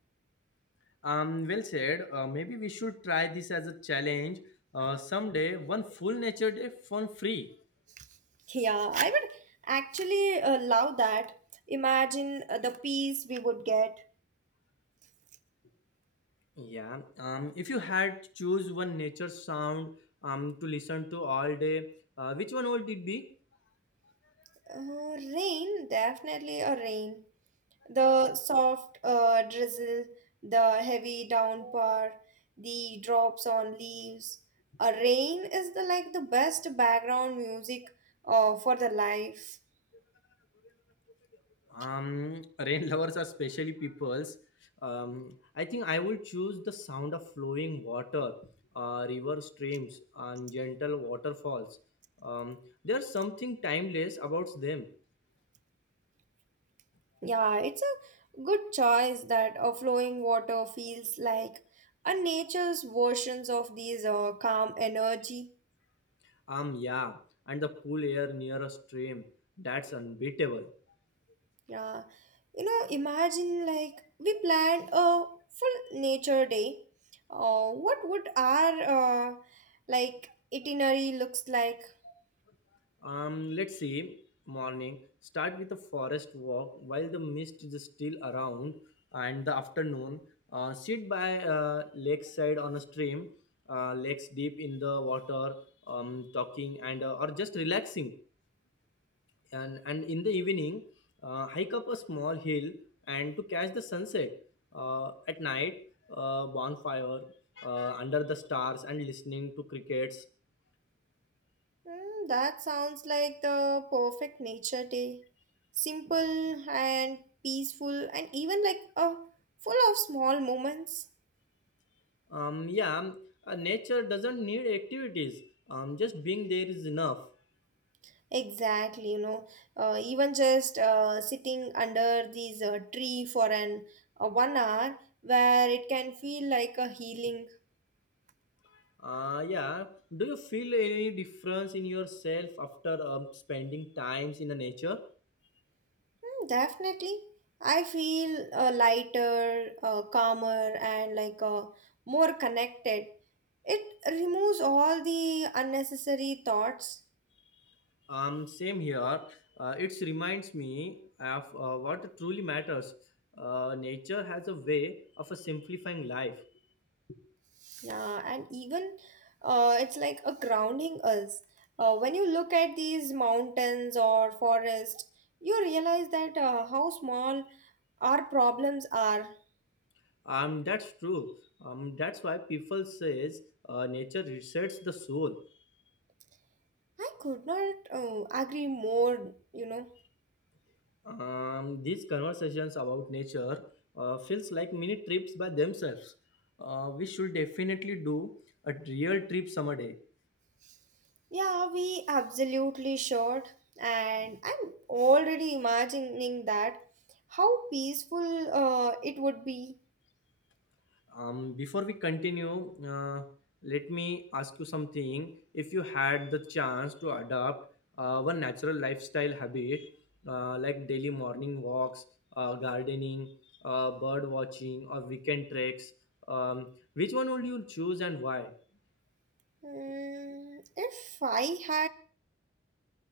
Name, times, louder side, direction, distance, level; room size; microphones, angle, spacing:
voice 1, 1.0-4.4 4.7-7.5 16.6-19.9 20.2-21.9 22.2-23.2 41.7-44.3 44.8-48.3 48.7-49.9 50.1-51.7 52.2-52.6 52.8-54.9 66.5-67.2 67.5-69.2 69.6-70.7 83.0-84.2 84.5-85.0 85.3-88.7 89.1-90.2 90.5-93.3 93.7-95.5 95.9-98.1 99.5-100.8 101.2-102.7 103.1-104.3 104.7-105.7 106.1-107.2 107.6-110.2 122.3-123.1 123.5-127.2 139.0-145.0 158.1-162.9 163.4-166.3 180.2-181.3 181.6-183.4 183.7-185.4 191.0-193.6 193.9-196.1 196.6-198.3 198.6-199.9 211.1-213.2 213.6-217.5 218.0-219.9 220.2-222.0 222.4-223.3 223.6-225.9 226.3-226.7 227.0-228.5, left 3 dB, 85° left, 1.3 m, -33 dB
voice 2, 8.5-9.4 9.7-11.3 11.7-14.0 24.7-27.2 27.9-30.1 30.4-32.2 32.6-34.4 34.8-37.9 38.2-39.6 57.2-58.0 58.3-61.6 62.0-65.5 71.7-72.0 72.5-75.4 75.6-76.8 77.3-79.4 79.9-80.2 80.5-81.9 111.9-115.2 115.8-117.2 117.4-119.3 119.7-121.0 128.3-133.8 134.2-135.0 135.2-137.5 146.2-147.3 147.6-151.7 152.1-153.1 153.6-157.0 167.7-169.0 169.4-171.3 171.8-175.0 175.4-177.5 178.0-179.3 187.0-189.9 201.3-203.5 203.8-206.8 207.3-209.7 229.6-231.9, right 4 dB, 40° right, 0.7 m, -29 dB
23.5 x 19.5 x 2.8 m
head